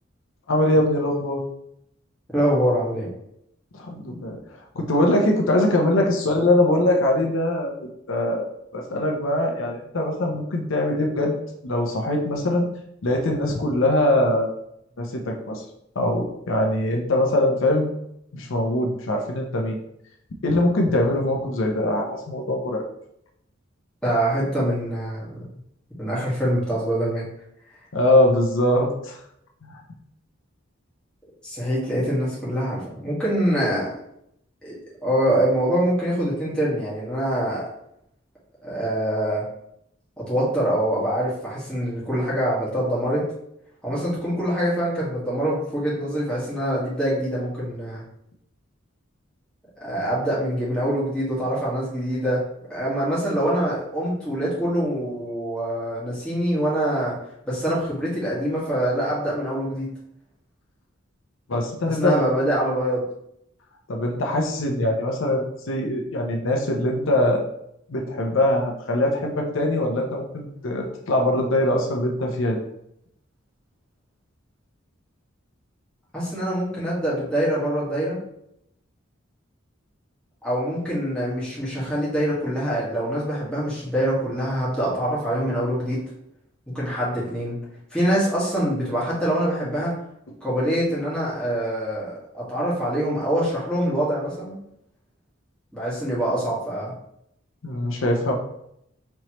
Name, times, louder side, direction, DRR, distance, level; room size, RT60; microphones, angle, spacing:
voice 1, 0.5-1.4 3.7-4.4 4.7-7.7 8.1-8.5 8.7-11.3 11.6-12.7 13.0-14.5 15.0-15.6 16.0-17.9 18.3-19.8 20.4-22.8 27.9-29.2 29.6-29.7 61.5-62.3 63.9-67.5 67.9-72.6 97.6-98.3, left 1 dB, 75° left, 1 dB, 0.7 m, -22 dB
voice 2, 2.3-3.1 24.0-25.4 26.0-27.2 31.4-33.9 34.6-34.7 35.0-37.6 38.6-39.4 40.2-43.2 43.8-48.0 49.8-52.4 52.7-57.1 57.4-59.9 61.9-63.0 76.1-78.2 80.4-86.0 86.7-87.5 87.9-89.9 90.4-94.6 95.7-96.9, right 1 dB, 5° left, -8 dB, 1.4 m, -24 dB
4.4 x 3.1 x 2.9 m, 0.76 s
head